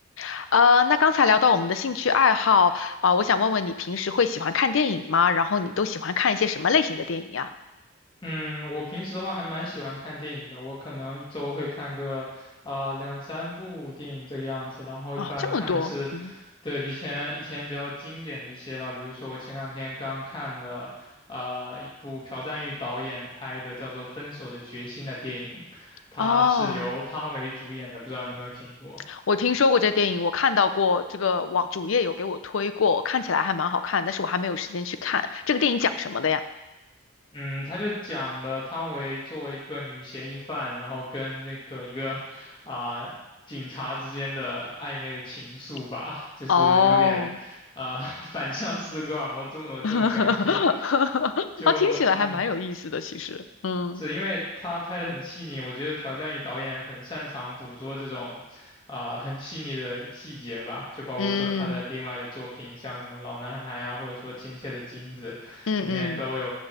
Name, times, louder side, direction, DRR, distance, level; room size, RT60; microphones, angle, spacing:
voice 1, 0.2-7.5 15.2-16.3 26.2-26.9 29.1-36.4 46.5-47.4 49.8-54.0 61.2-61.8 65.7-66.2, left 5 dB, 80° left, 11 dB, 0.6 m, -23 dB
voice 2, 8.2-29.1 37.3-43.1 43.5-51.0 51.6-52.5 53.9-66.5, left 1 dB, 25° left, -6 dB, 1.8 m, -34 dB
6.2 x 6.2 x 6.7 m, 1.0 s
head